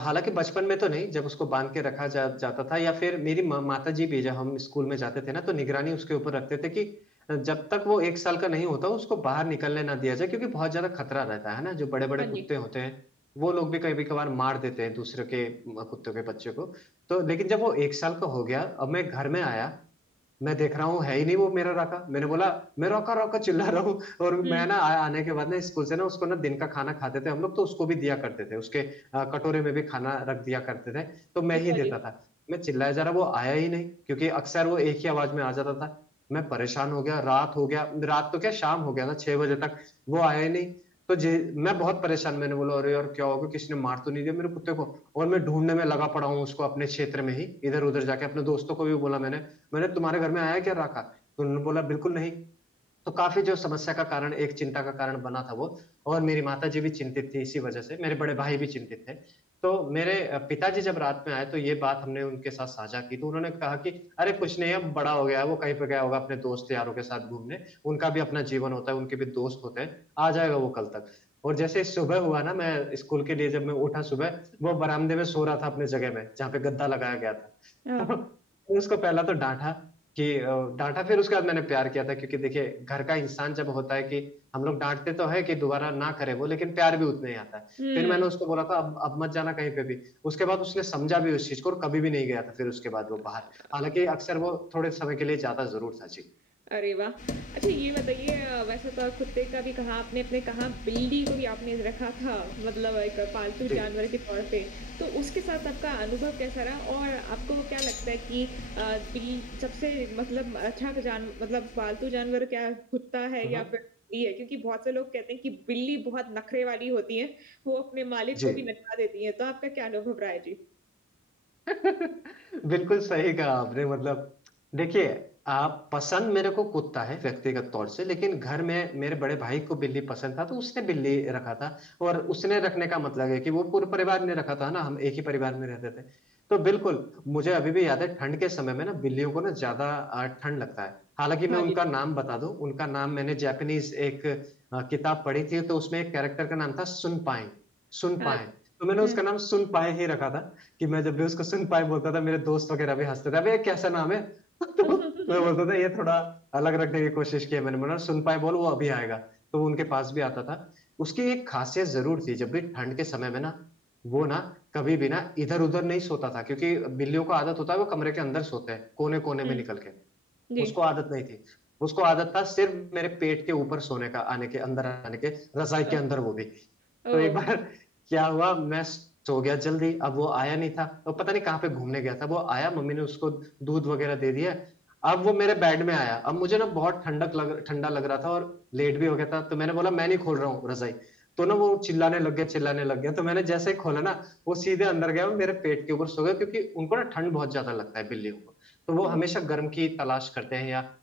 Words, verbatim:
हालाँकि बचपन में तो नहीं, जब उसको बाँध के रखा जा जाता था या फिर मेरी म माताजी भी जब हम स्कूल में जाते थे ना, तो निगरानी उसके ऊपर रखते थे कि अ, जब तक वो एक साल का नहीं होता, उसको बाहर निकलने ना दिया जाए क्योंकि बहुत ज़्यादा खतरा रहता है ना? जो बड़े-बड़े हाँ जी। कुत्ते होते हैं, वो लोग भी कभी-कभार मार देते हैं दूसरे के म कुत्तों के बच्चे को। तो लेकिन जब वो एक साल का हो गया, अब मैं घर में आया, मैं देख रहा हूँ है ही नहीं वो मेरा रॉका। मैंने बोला मैं रॉका, रॉका चिल्ला रहा हूँ और मैं हुँ। ना आया आने के बाद ना स्कूल से ना उसको ना दिन का खाना खाते थे हम लोग तो उसको भी दिया करते थे। उसके अ, कटोरे में भी खाना रख दिया करते थे, तो मैं ही अरे! देता था। मैं चिल्लाया जा रहा वो आया ही नहीं क्योंकि अक्सर वो एक ही आवाज़ में आ जाता था। मैं परेशान हो गया, रात हो गया, रात तो क्या शाम हो गया था छह बजे तक, वो आया ही नहीं। तो जे मैं बहुत परेशान मैंने बोला अरे यार क्या हो गया? किसी ने मार तो नहीं दिया मेरे कुत्ते को? और मैं ढूँढने में लगा पड़ा हूँ उसको अपने क्षेत्र में ही, इधर-उधर जाके अपने दोस्तों को भी बोला मैंने, मैंने तुम्हारे घर में आया है क्या राका? तो उन्होंने बोला बिल्कुल नहीं। तो काफ़ी जो समस्या का कारण एक चिंता का कारण बना था वो और मेरी माताजी भी चिंतित थी इसी वजह से, मेरे बड़े भाई भी चिंतित थे। तो मेरे अ, पिताजी जब रात में आए तो ये बात हमने उनके साथ साझा की, तो उन्होंने कहा कि अरे कुछ नहीं अब बड़ा हो गया है, वो कहीं पे गया होगा अपने दोस्त यारों के साथ घूमने, उनका भी अपना जीवन होता है, उनके भी दोस्त होते हैं, आ जाएगा वो कल तक। और जैसे सुबह हुआ ना मैं स्कूल के लिए जब मैं उठा सुबह, वो बरामदे में सो रहा था अपनी जगह में, जहाँ पे गद्दा लगाया गया था। ओह! तो उसको पहला तो डाँटा कि अ, डाँटा फिर उसके बाद मैंने प्यार किया था क्योंकि देखिए घर का इंसान जब होता है कि हम लोग डाँटते तो है कि दोबारा ना करे वो, लेकिन प्यार भी उतना ही आता है। फिर मैंने हुँ। उसको बोला था अब अब मत जाना कहीं पे भी। उसके बाद उसने समझा भी उस चीज़ को और कभी भी नहीं गया था फिर उसके बाद वो बाहर। हालाँकि अक्सर वो थोड़े समय के लिए जाता ज़रूर था। जी। अरे वाह! अच्छा ये बताइए अ, वैसे तो कुत्ते का भी कहा आपने, आपने कहा बिल्ली को भी आपने रखा था मतलब एक पालतू जी। जानवर के तौर पे। तो उसके साथ आपका अनुभव कैसा रहा? और आपको क्या लगता है कि अ, बिल्ली सबसे मतलब अच्छा जान मतलब पालतू जानवर क्या कुत्ता है हुँ, या हुँ। फिर बिल्ली है? क्योंकि बहुत से लोग कहते हैं कि बिल्ली बहुत नखरे वाली होती है, वो अपने मालिक को जी। भी नचा देती है। तो आपका क्या अनुभव रहा है? जी। बिल्कुल सही कहा आपने मतलब देखिए आप पसंद मेरे को कुत्ता है व्यक्तिगत तौर से लेकिन घर में मेरे बड़े भाई को बिल्ली पसंद था तो उसने बिल्ली रखा था और उसने रखने का मतलब है कि वो पूरे परिवार ने रखा था ना हम एक ही परिवार में रहते थे तो बिल्कुल मुझे अभी भी याद है ठंड के समय में ना बिल्लियों को ना ज्यादा अ, ठंड लगता है हालांकि मैं हाँ जी। उनका नाम बता दूं उनका नाम मैंने जापानीज एक अ, किताब पढ़ी थी तो उसमें एक कैरेक्टर का नाम था सुनपाई हाँ। सुनपाई तो मैंने उसका हुँ। नाम सुनपाई ही रखा था कि मैं जब भी उसको सुनपाई बोलता था मेरे दोस्त वगैरह भी हंसते थे अबे ये कैसा नाम है तो मैं बोलता था ये थोड़ा अलग रखने की कोशिश की है मैंने बोला सुनपाई बोल वो अभी आएगा तो वो उनके पास भी आता था उसकी एक खासियत जरूर थी जब भी ठंड के समय में ना वो ना कभी भी ना इधर उधर नहीं सोता था क्योंकि बिल्लियों को आदत होता है वो कमरे के अंदर सोते हैं कोने कोने में हुँ। निकल के जी। उसको आदत नहीं थी। उसको आदत था सिर्फ मेरे पेट के ऊपर सोने का, आने के अंदर आने के, रज़ाई के अंदर वो भी। तो एक ओह! बार क्या हुआ मैं सो गया जल्दी, अब वो आया नहीं था, तो पता नहीं कहाँ पे घूमने गया था। वो आया, मम्मी ने उसको दूध वगैरह दे दिया। अब वो मेरे बेड में आया। अब मुझे ना बहुत ठंडक लग ठंडा लग रहा था और लेट भी हो गया था, तो मैंने बोला मैं नहीं खोल रहा हूँ रज़ाई। तो ना वो चिल्लाने लग गया चिल्लाने लग गया, तो मैंने जैसे ही खोला ना, वो सीधे अंदर गया और मेरे पेट के ऊपर सो गया क्योंकि उनको ना ठंड बहुत ज़्यादा लगता है बिल्लियों को। तो वो हमेशा गर्म की तलाश करते हैं या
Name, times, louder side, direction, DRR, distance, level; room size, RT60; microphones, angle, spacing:
voice 1, 0.0-6.9 7.3-12.9 13.4-16.7 17.1-19.7 20.4-31.1 31.3-31.9 32.5-35.9 36.3-40.7 41.1-44.9 45.1-49.4 49.7-51.1 51.4-52.3 53.1-55.7 56.1-59.2 59.6-67.6 67.8-69.9 70.2-71.0 71.4-77.4 78.0-78.2 78.7-79.8 80.2-84.2 84.5-87.6 88.0-90.0 90.2-93.4 93.7-96.2 103.7-103.8 113.4-113.6 118.4-118.6 121.7-124.2 124.7-135.9 136.5-140.9 141.2-144.4 144.7-147.5 147.9-148.5 148.8-154.3 154.6-155.0 155.3-156.3 156.5-159.2 159.5-160.6 161.0-163.6 164.0-169.8 170.6-171.4 171.8-176.5 177.1-177.6 178.1-179.0 179.3-184.6 185.0-188.5 188.7-190.9 191.4-198.4 198.9-200.8, left 1 dB, 5° left, 2 dB, 2.3 m, -28 dB
voice 2, 31.5-32.0 77.8-78.1 87.8-88.3 93.4-93.5 96.7-113.8 114.1-120.6 141.5-141.7 148.2-148.4 149.0-149.2 154.8-155.5 169.4-169.6 170.5-170.8 175.8-176.0 177.0-177.4 199.0-199.2, right 3 dB, 40° right, 10 dB, 0.9 m, -31 dB
sound 1, 97.2-112.3, left 2 dB, 35° left, 1.6 m, -39 dB
15.0 x 12.5 x 5.2 m, 0.37 s
head